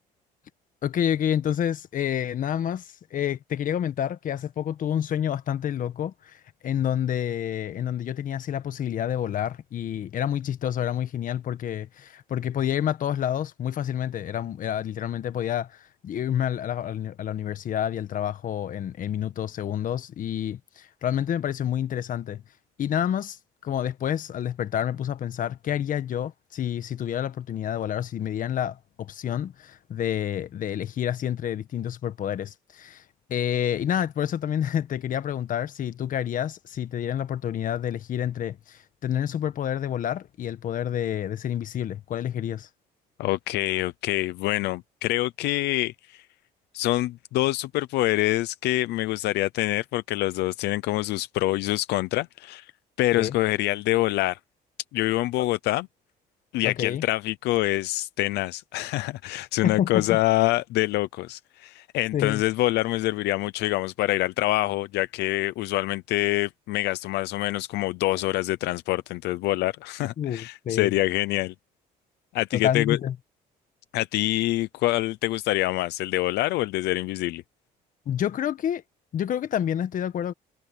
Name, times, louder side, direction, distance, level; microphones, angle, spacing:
voice 1, 0.8-22.4 22.8-23.4 23.6-33.0 33.3-42.7 53.1-53.4 56.6-57.0 59.6-60.2 62.1-62.4 70.2-70.9 72.5-73.1 78.0-78.8 79.1-80.3, left 10 dB, 50° left, 1.4 m, -28 dB
voice 2, 43.2-46.2 46.7-52.7 53.0-54.4 54.9-55.9 56.5-71.5 72.3-73.0 73.9-77.4, left 17 dB, 80° left, 0.7 m, -26 dB
cardioid pair, 110°, 17 cm